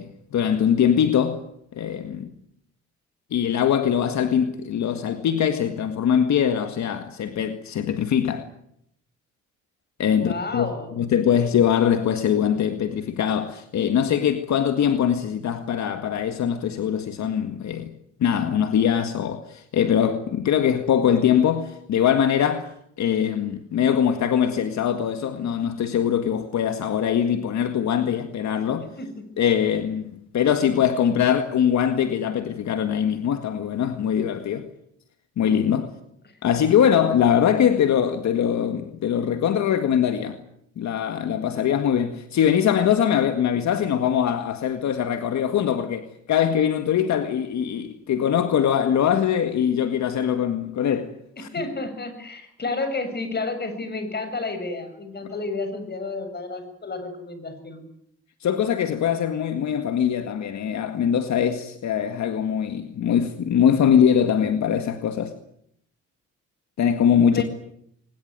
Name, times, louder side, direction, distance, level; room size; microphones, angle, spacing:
voice 1, 0.0-1.4 1.7-2.3 3.3-8.5 10.0-18.0 18.2-28.9 29.4-34.7 35.4-35.9 36.4-40.4 40.8-51.5 58.4-65.3 66.8-67.4, left 8 dB, 65° left, 1.9 m, -22 dB
voice 2, 10.2-10.9 29.0-29.3 51.4-57.8 67.3-67.4, left 3 dB, 35° left, 7.2 m, -31 dB
23.0 x 20.5 x 9.5 m
cardioid pair, 90°, 30 cm